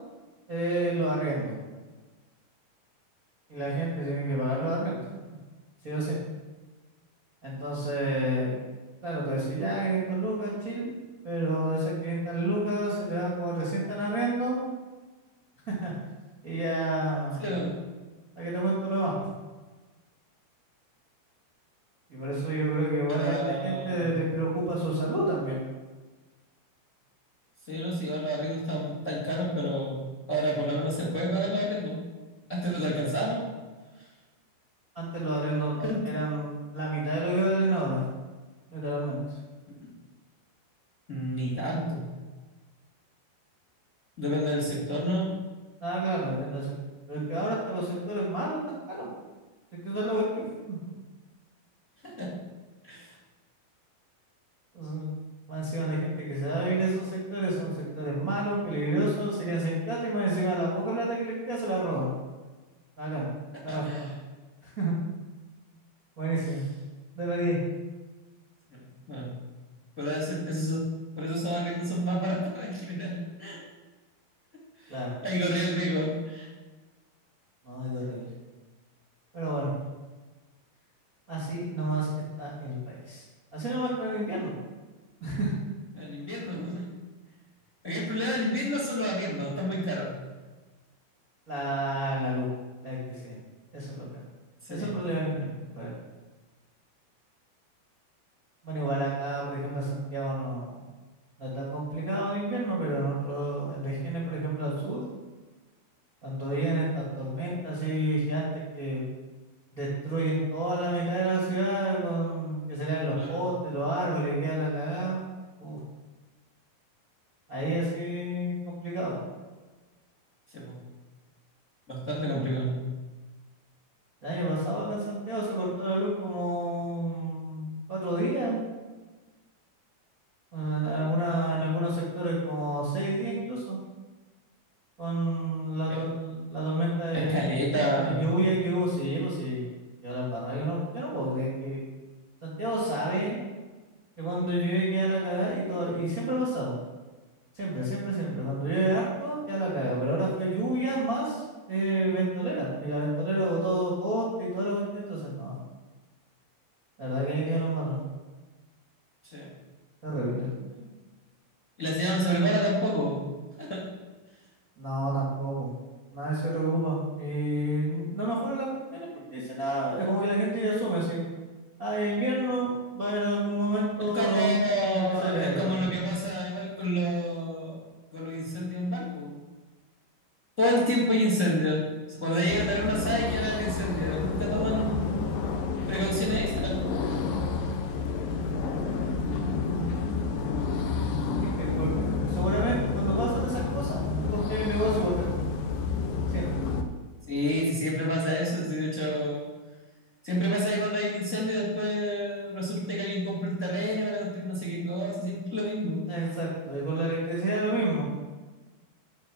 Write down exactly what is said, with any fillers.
eh, los arriendos. Y la gente tiene que pagar los arriendos, sí o sí. Entonces, claro, pues si ya hay quinientas lucas en Chile, pero esas quinientas lucas se te dan como trescientas en arriendo, y ya, Sí. ¿a qué te cuento lo demás? Y por eso yo creo que igual a esta gente le preocupa su salud también. Sí, no, sí, ahora los arriendos están tan caros, pero ahora por lo menos se puede pagar los arriendos. Antes no te alcanzaban. Antes los arriendos eran la mitad de lo que valen ahora, literalmente. Ni tanto. Depende del sector, ¿no? Ah, claro, depende del sector. Pero es que ahora hasta los sectores malos están caros. Es que eso es lo que estoy diciendo. Entonces, más encima de gente que se va a vivir en esos sectores, son sectores malos, peligrosos, se quedan sin plata y más encima la poca plata que le queda se la roban. Acá, acá. Buenísimo. Debería. Bueno, pero eso, eso, por eso son arriendos son más baratos para el criminal. Claro. Hay que correr el rico. No, es terrible. Pero bueno, así nomás está el país. Así nomás está el invierno. El invierno, ¿no? El problema del invierno son los arriendos, están muy caros. La, la luz, la electricidad, eso es lo caro. Sí. Eso es el problema. Bueno. Bueno, igual acá, por ejemplo, en Santiago no, no es tan complicado el invierno, pero en otras regiones, por ejemplo, al sur, cuando vienen estas tormentas así gigantes que destruyen toda la mitad de la ciudad, con, que se caen los postes, los árboles, que quedan la cagada, uh, ahí es así complicado. Sí, bastante complicado. El año pasado acá en Santiago se cortó la luz como cuatro días. En, alguna, en algunos sectores como seis días incluso. Con la, la tormenta de, de lluvia que hubo, sí, pues sí. Yo la verdad, yo no, yo no puedo creer que Santiago sabe que cuando llueve queda la cagada y todo, y siempre ha pasado. Siempre, siempre, siempre. Cuando llueve harto, queda la cagada. Pero ahora fue lluvia más eh, ventolera. Y la ventolera botó poste y todo lo que entonces no. La verdad que queda lo malo. Sí. Terrible. ¿Y la ciudad no se prepara tampoco? No, tampoco. Nadie se preocupa. Y no mejora las cuestiones porque dice nada. Es como que la gente ya asume así. Ah, en invierno va a haber algún momento. Es como, es como lo que pasa con los, con los incendios en barco. Todo el tiempo hay incendios. Cuando llega a tener una sala y hay incendios. Nunca toman precauciones extra. Seguramente cuando pasan esas cosas, porque el negocio vuelve. Siempre. Sí, sí, siempre pasa eso. Sí, de hecho, siempre pasa que cuando hay incendio después resulta que alguien compra el terreno, no sé qué cosa, siempre lo mismo. Exacto, y con la electricidad es lo mismo.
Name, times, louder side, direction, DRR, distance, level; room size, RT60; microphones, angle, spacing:
voice 1, 0.5-1.5 3.5-5.0 5.8-6.2 7.4-8.6 9.0-10.9 11.2-14.6 15.7-15.9 16.4-17.5 18.3-19.1 22.1-25.6 34.9-35.8 36.0-38.0 38.7-39.2 45.8-46.7 47.1-49.1 49.7-50.8 54.7-55.2 55.5-62.1 63.0-63.3 63.6-64.1 64.6-65.0 66.2-66.6 67.1-67.6 74.9-75.2 77.6-78.3 79.3-79.7 81.3-82.1 82.4-83.2 83.5-84.6 85.2-85.5 91.5-92.5 92.8-93.3 93.7-94.2 94.7-95.9 98.6-100.8 101.4-105.0 106.2-108.5 108.7-109.0 109.7-115.2 115.6-115.8 117.5-119.2 124.2-128.6 130.5-133.8 135.0-137.4 137.7-139.7 140.0-141.8 142.4-143.4 144.2-146.8 147.5-151.4 151.7-155.6 157.0-158.0 160.0-160.5 164.8-165.7 166.1-171.2 171.8-175.8 189.7-190.0 191.6-195.4 196.3-196.5 206.1-208.0, right 1 dB, 30° right, -5 dB, 1.7 m, -29 dB
voice 2, 17.4-17.8 23.1-24.1 27.7-32.0 32.5-33.4 35.8-36.0 39.8-39.9 41.1-42.0 44.2-45.3 52.0-52.3 52.8-53.1 63.7-64.1 68.7-69.3 70.0-70.8 71.2-73.6 74.8-76.5 85.9-86.9 87.8-90.1 94.6-95.0 113.2-113.5 120.5-120.8 121.9-122.7 135.9-136.0 137.1-138.2 159.3-159.5 160.7-160.9 161.8-163.9 174.1-177.8 178.1-179.4 180.6-185.3 185.9-187.1 197.3-199.5 200.2-206.0, equal, 25° left, -4 dB, 1.8 m, -29 dB
sound 1, 182.5-196.8, left 4 dB, 75° left, 2.3 m, -29 dB
12.0 x 4.7 x 6.2 m, 1.3 s
omnidirectional pair, 4.4 m